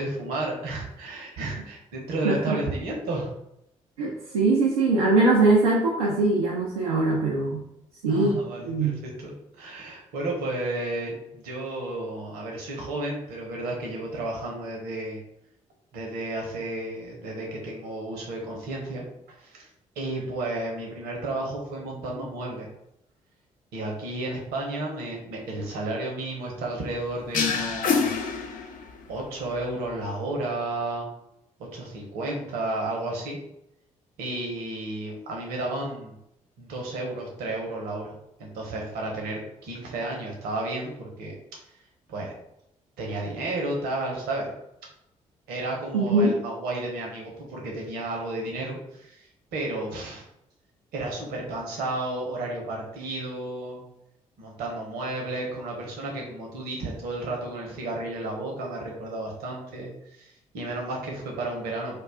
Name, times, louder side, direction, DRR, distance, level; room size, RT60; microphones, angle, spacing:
voice 1, 0.0-3.3 8.1-8.9 9.2-15.2 15.9-19.1 19.4-19.7 20.0-22.7 23.7-28.1 29.1-31.1 31.7-33.4 34.2-36.1 36.6-41.3 42.1-42.3 43.0-44.5 45.5-50.2 50.9-53.8 54.4-60.3 60.5-62.0, right 2 dB, 65° right, -1 dB, 0.8 m, -32 dB
voice 2, 2.2-2.6 4.0-7.6 8.0-8.9 45.9-46.4, right 2 dB, 80° right, -4 dB, 0.4 m, -22 dB
sound 1, 27.3-29.1, left 5 dB, 50° left, 0.5 m, -26 dB
2.3 x 2.3 x 3.4 m, 0.80 s
figure-of-eight pair, 45°, 17 cm